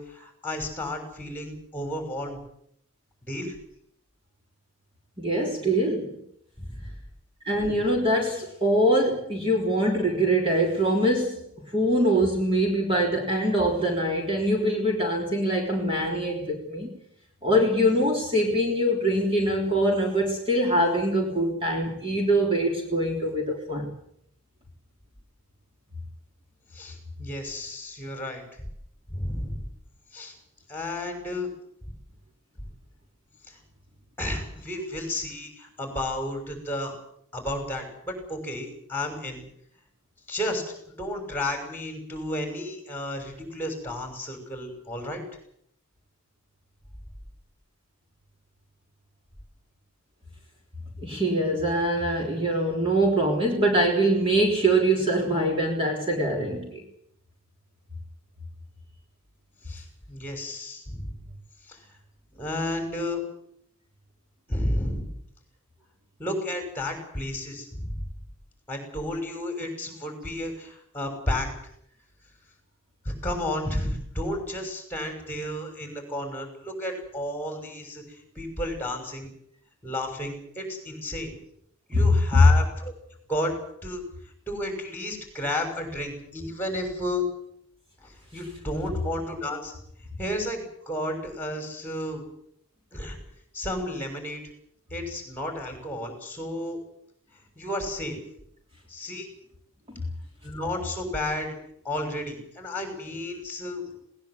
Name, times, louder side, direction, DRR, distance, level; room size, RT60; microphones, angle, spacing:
voice 1, 0.0-2.4 3.2-3.5 6.6-6.8 26.7-28.4 29.1-29.6 30.1-30.3 30.7-31.5 33.5-33.6 34.2-36.9 37.3-39.4 40.3-45.2 59.6-61.1 61.6-61.8 62.3-63.2 64.5-65.1 66.2-68.0 68.7-71.5 73.0-79.3 79.8-81.4 81.9-82.9 83.3-83.5 83.8-84.0 84.5-87.2 88.0-89.7 90.2-92.2 92.9-93.2 93.5-94.4 94.9-96.8 97.6-98.2 98.9-99.3 100.4-101.5 101.8-103.8, left 1 dB, 10° left, 5 dB, 6.3 m, -32 dB
voice 2, 5.2-6.2 7.5-11.4 11.7-17.0 17.4-23.9 51.0-56.8 81.9-82.5 99.9-100.0, equal, 25° right, 0 dB, 3.6 m, -23 dB
20.5 x 19.5 x 8.2 m, 0.71 s
head